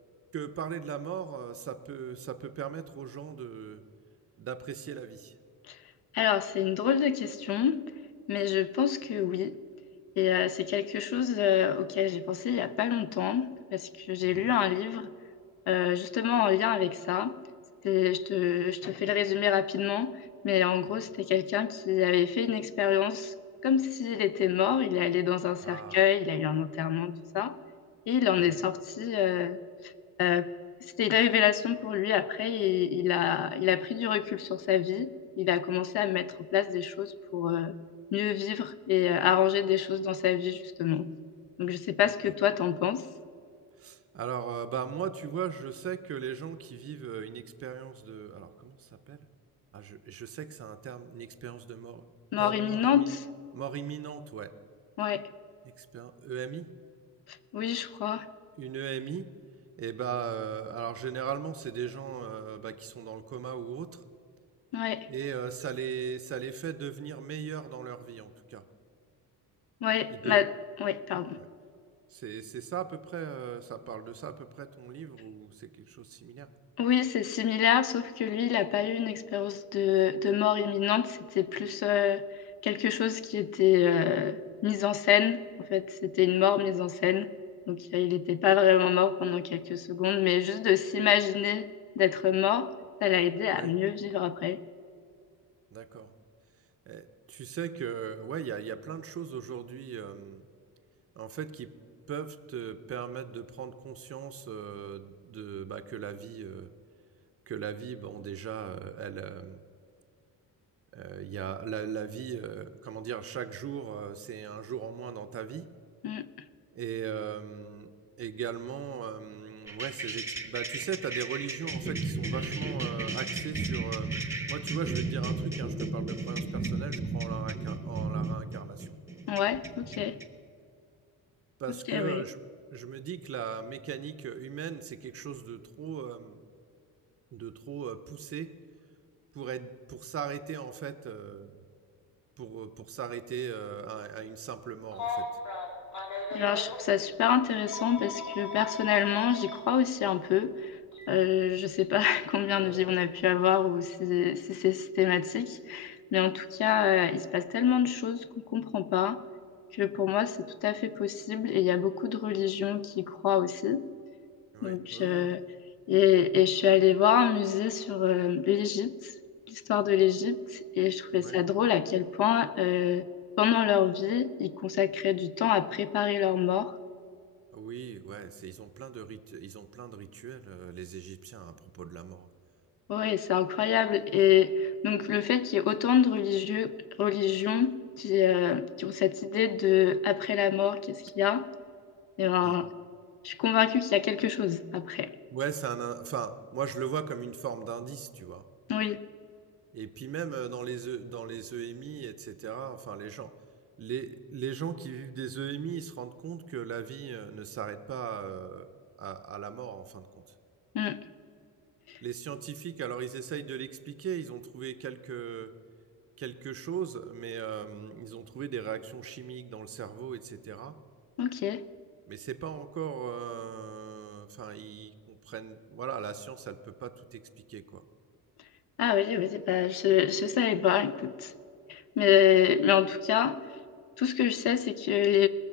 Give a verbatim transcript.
que parler de la mort, ça peut, ça peut permettre aux gens de, d'apprécier la vie? Alors, c'est une drôle de question, mais je pense que oui. Et heu, c'est quelque chose, heu, auquel j'ai pensé il y a pas longtemps, parce que j'ai lu un livre, heu, justement en lien avec ça. C'était je te je te fais le résumé rapidement, mais en gros, c'était quelqu'un qui avait fait une expérience comme s'il était mort. Il est allé dans un Ah, cercueil, il a eu un enterrement, tout ça, et il en est sorti, heu heu, c'était une révélation pour lui. Après, il il a il a pris du recul sur sa vie. Il a commencé à mettre en place des choses pour, heu, mieux vivre et heu, arranger des choses dans sa vie justement. Donc je sais pas ce que toi tu en penses? alors, heu, bah, moi, tu vois, je sais que les gens qui vivent, heu, une expérience de alors comment ça s'appelle? Ah, je je sais que c'est un terme, une expérience de mort, pas Mort mort imminente? immin mort imminente, ouais, Ouais. expér E M I? Oui, je crois. Une E M I et bah, heu, alors généralement, c'est des gens, heu, bah, qui sont dans le coma ou autre Ouais. et heu, ça les ça les fait devenir meilleurs dans leur vie, en tout cas. Ouais, Ils bah de ouais, pardon. Ouais. C'est c'est ça à peu près, heu, ça parle de ça à peu près ton livre ou c'est quelque chose de similaire? Oui, c'est similaire, sauf que lui, il a pas eu une expérience de de mort imminente. C'était plus, heu, quelque chose qui était, heu, mis en scène. En fait, c'était une mort mise en scène. Donc, heu, il était pas vraiment mort pendant quelques secondes, mais juste de s'imaginer d'être mort, ça l'a aidé à Ouais, mieux vivre après. d'accord. Et tu sais que, ouais, il y a il y a plein de choses aujourd'hui, hem, en fait, qui peuvent te permettre de prendre conscience, heu, de, bah, que la vie, heu, que la vie, bon, déjà, heu, elle, hem, heu, il y a la la vie, heu, comment dire? Chaque jour, heu, c'est un jour en moins dans ta vie Mmh. et hem, également, hem, ouais, ces ex bah, tu sais, tu as des religions, en fait, qui sont vachement, heu, axées sur, heu moi, tu vois, je vais te dire un truc, hein, je te parle de croyances personnelles, je crois en la réincar en la réincarnation. Ouais, OK. Parce OK, que, heu, ouais. je je me dis que la mécanique humaine, c'est quelque chose de trop, hem, de trop, heu, poussé pour être pour s'arrêter, en fait, heu, pour, heu, pour s'arrêter, heu, à à une simple mort, en fait. Alors, je trouve ça super intéressant parce que personnellement, j'y crois aussi un peu. Heu, je sais pas combien de vies on a pu avoir ou si si c'est systématique, mais en tout cas, heu, il se passe tellement de choses qu'on comprend pas, que pour moi, c'est tout à fait possible et il y a beaucoup de religions qui y croient aussi. Oui, Donc oui, oui. heu et et je suis allée voir un musée sur, heu, l'Égypte, l'histoire de l'Égypte, et je trouvais Oui. ça drôle à quel point, heu, pendant leur vie, ils consacraient du temps à préparer leur mort. Oui, ouais, c'est ils ont plein de rit ils ont plein de rituels, heu, les Égyptiens, à propos de la mort. Ouais, c'est incroyable, et donc le fait qu'il y ait autant de religieux religions qui, heu, qui ont cette idée de: «Après la mort, qu'est-ce qu'il y a?» Et Ouais. ben, je suis convaincue qu'il y a quelque chose après. Ouais, c'est un in enfin, moi, je le vois comme une forme d'indice, tu vois? Oui, Et puis même, heu, dans les E dans les E M I et cetera, enfin les gens les les gens qui vivent des E M I, ils se rendent compte que la vie, heu, ne s'arrête pas, heu, à à la mort, en fin de compte. mmh, Les scientifiques, alors ils essayent de l'expliquer, ils ont trouvé quelque quelque chose, mais hem, ils ont trouvé des réactions chimiques dans le cerveau et cetera. OK. Mais c'est pas encore, heu, enfin ils comprennent voilà, la science, elle peut pas tout expliquer, quoi. Ah oui, oui, bah, je je savais pas, écoute. Mais mais en tout cas, tout ce que je sais, c'est que les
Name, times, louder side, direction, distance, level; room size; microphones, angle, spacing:
voice 1, 0.3-3.8 4.4-5.3 14.2-14.6 20.9-21.0 25.6-26.0 28.4-28.6 43.8-49.3 49.7-52.0 52.4-53.2 53.5-54.5 55.8-56.7 58.6-59.3 59.8-64.0 65.1-68.6 70.1-70.4 71.4-71.5 72.1-76.5 93.5-93.7 95.7-96.1 96.9-100.4 101.2-101.7 102.1-106.7 107.5-109.6 110.9-115.7 116.7-117.9 118.2-124.1 124.5-128.9 131.6-132.4 132.7-136.4 137.3-138.5 139.3-141.6 142.4-145.2 164.5-165.3 171.1-171.4 177.5-182.3 192.4-192.6 195.3-198.4 199.7-203.3 203.8-208.7 209.0-210.2 212.0-215.5 216.2-220.7 222.1-227.2 227.5-227.8, right 8 dB, 35° right, 0.5 m, -38 dB
voice 2, 6.1-7.8 8.3-9.6 10.2-15.1 15.7-17.3 17.8-23.3 23.6-27.6 28.1-29.6 30.2-30.5 30.8-37.8 38.1-41.1 41.6-43.1 52.3-53.2 55.0-55.3 57.5-58.3 64.7-65.1 69.8-70.5 70.8-71.4 76.8-82.2 82.6-87.3 87.7-91.7 92.0-92.7 93.0-94.6 116.0-116.3 129.3-130.2 131.9-132.2 146.3-150.8 151.1-159.2 159.7-163.8 164.6-165.4 165.9-169.1 169.5-173.1 173.4-176.8 182.9-191.4 192.2-192.7 193.2-195.1 198.7-199.0 210.7-211.0 211.9-212.0 221.2-221.6 228.8-231.3 231.7-233.4 234.0-235.3, left 10 dB, 70° left, 0.6 m, -27 dB
sound 1, 119.7-130.2, right 3 dB, 5° right, 0.8 m, -34 dB
Telephone, 144.9-146.8 147.7-149.6 150.9-151.1 152.6-152.8, left 4 dB, 45° left, 2.6 m, -36 dB
20.0 x 7.0 x 5.5 m
cardioid pair, 160°, 40 cm